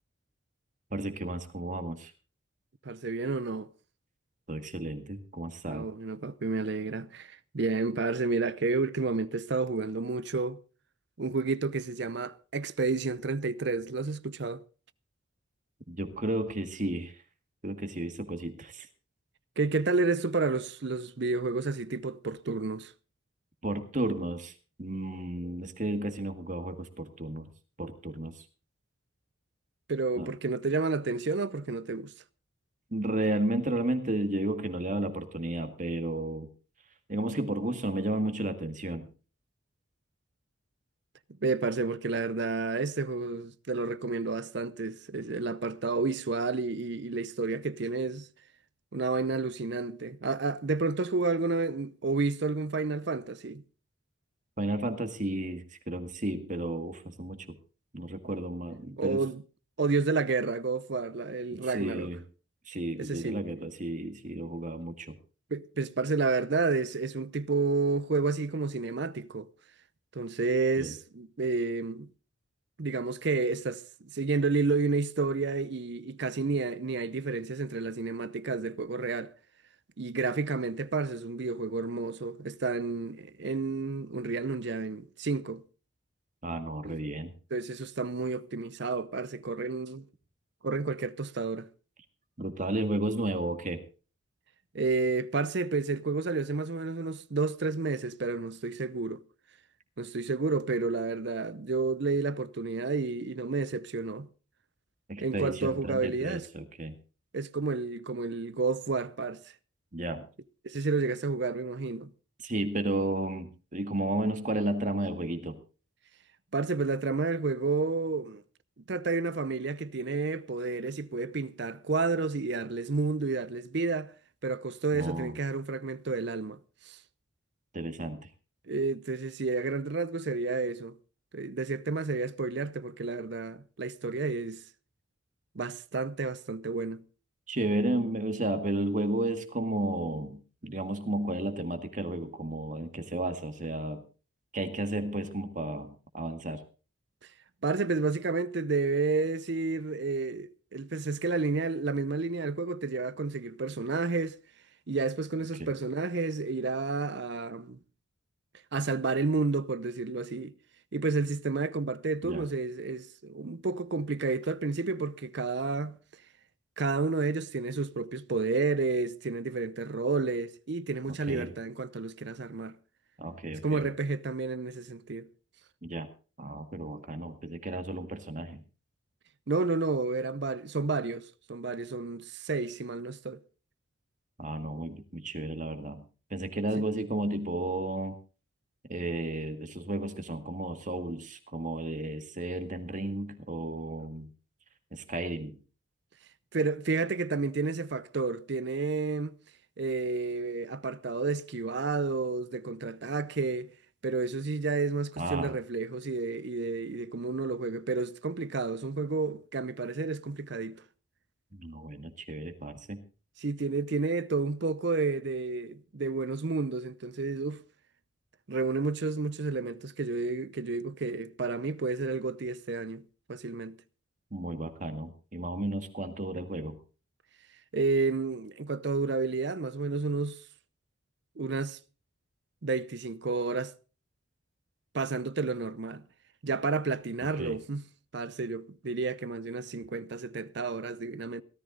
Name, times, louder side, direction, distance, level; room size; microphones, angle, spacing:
voice 1, 0.9-2.1 4.5-5.9 15.9-17.2 17.6-18.9 23.6-24.5 24.8-27.5 27.8-28.5 30.2-30.3 32.9-36.5 37.1-39.1 54.6-57.6 57.9-59.2 61.5-62.2 62.7-65.2 70.8-70.9 86.4-87.3 92.4-93.9 105.1-106.9 109.9-110.3 112.4-115.6 124.9-125.4 127.7-128.3 137.5-144.0 144.5-146.6 155.6-155.7 162.2-162.5 171.1-171.5 173.2-173.9 175.8-176.1 176.4-178.6 184.4-186.0 186.3-188.2 188.9-194.3 194.9-195.6 205.2-205.6 211.5-213.0 224.3-226.8 237.4-237.6, right 1 dB, 40° right, 2.0 m, -33 dB
voice 2, 2.8-3.7 5.7-10.6 11.2-14.6 19.6-22.9 29.9-32.1 41.4-48.3 48.9-53.6 59.0-59.4 59.8-62.1 63.0-63.4 65.5-69.5 70.1-72.1 72.8-79.3 80.0-85.6 86.8-86.9 87.5-90.0 90.6-91.7 94.7-99.2 100.0-104.3 105.2-106.5 107.3-109.4 110.6-112.1 116.5-118.4 118.9-124.1 124.4-126.6 126.9-127.0 128.7-131.0 131.3-134.6 135.6-137.0 147.6-154.4 154.9-157.8 158.7-160.5 160.9-166.0 166.8-172.8 173.6-175.3 179.5-183.4 196.5-199.3 199.8-203.7 204.0-210.8 213.4-217.6 218.5-223.0 223.3-223.8 227.7-230.4 231.4-231.8 232.6-233.7 234.9-236.0 236.4-237.8 238.1-241.4, right 4 dB, 60° right, 0.6 m, -30 dB
17.5 x 13.5 x 3.9 m
head